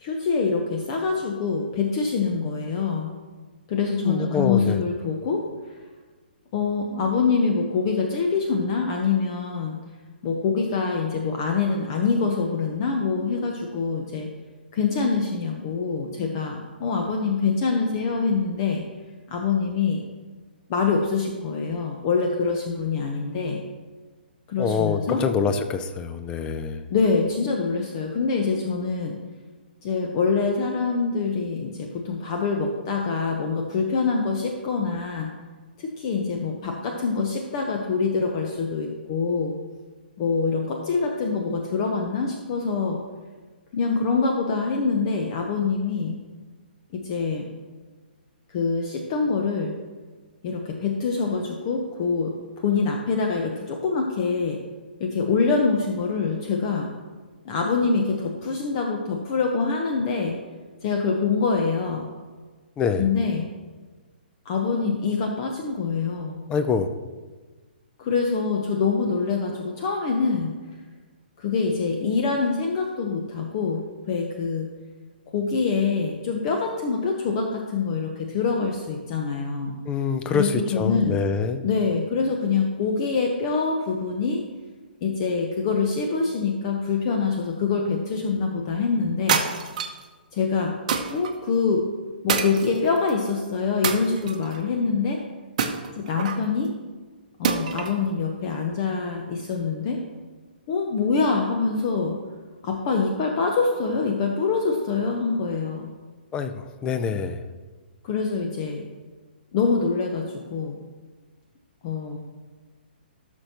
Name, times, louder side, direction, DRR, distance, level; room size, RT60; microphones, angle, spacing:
voice 1, 0.0-3.1 3.7-5.4 6.5-9.8 10.2-14.3 14.7-18.9 19.3-20.0 20.7-23.6 24.5-25.2 26.9-29.2 29.8-35.3 35.8-39.6 40.2-43.0 43.7-46.2 46.9-47.5 48.5-49.7 50.4-54.6 55.0-57.0 57.4-60.4 60.8-62.1 63.0-63.5 64.4-66.4 68.0-70.6 71.4-74.7 75.3-79.8 80.3-81.2 81.6-84.4 85.0-89.4 90.3-90.7 91.1-91.9 92.2-95.2 95.9-96.7 97.4-100.0 100.7-102.2 102.6-105.9 108.0-108.9 109.5-110.8 111.8-112.2, left 4 dB, 35° left, 2 dB, 0.8 m, -25 dB
voice 2, 4.0-4.8 24.6-26.8 62.8-63.1 66.5-66.9 79.9-81.6 106.3-107.4, left 6 dB, 15° left, 9 dB, 0.5 m, -25 dB
sound 1, 89.3-90.0 90.9-91.3 92.3-93.1 93.8-94.6 95.6-96.5 97.4-98.0, right 6 dB, 45° right, 0.8 m, -26 dB
14.0 x 6.3 x 2.9 m, 1.4 s
figure-of-eight pair, 125°, 6 cm